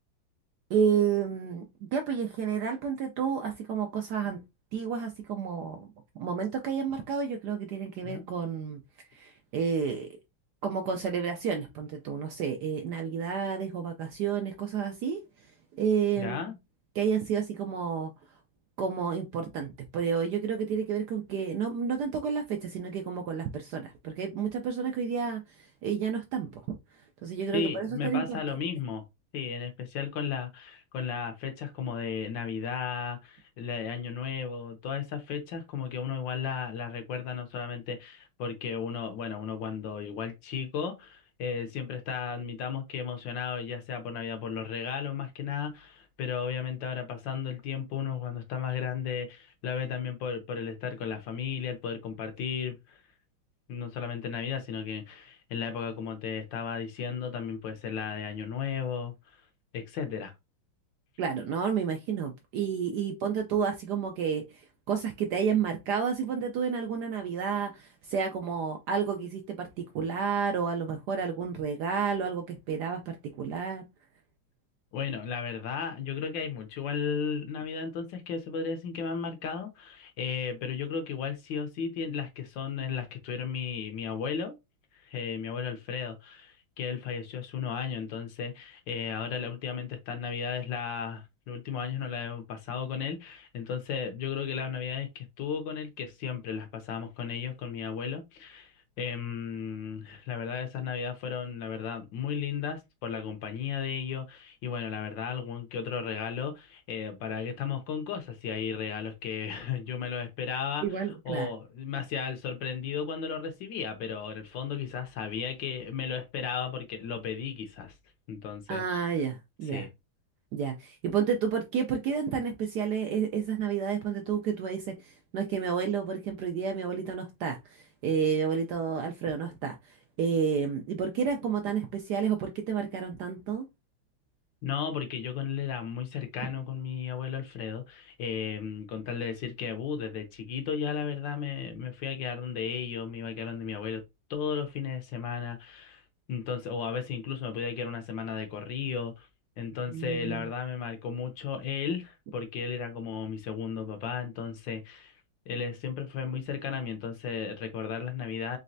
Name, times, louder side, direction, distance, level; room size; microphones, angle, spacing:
voice 1, 0.7-4.4 4.7-5.9 6.2-8.8 9.1-10.1 10.6-15.2 15.7-16.5 16.9-18.1 18.8-26.8 27.2-28.6 61.2-64.6 64.9-73.8 110.8-111.5 118.7-119.9 120.5-133.7 149.9-150.5, right 6 dB, 75° right, 1.0 m, -30 dB
voice 2, 16.2-16.5 27.5-29.0 29.3-53.0 53.7-59.4 59.7-60.3 74.9-84.5 84.9-110.9 111.2-117.9 118.3-119.1 119.7-119.9 134.6-144.0 144.3-146.0 146.3-149.3 149.6-155.2 155.5-158.6, left 7 dB, 70° left, 1.3 m, -34 dB
4.1 x 3.2 x 2.6 m
omnidirectional pair, 2.2 m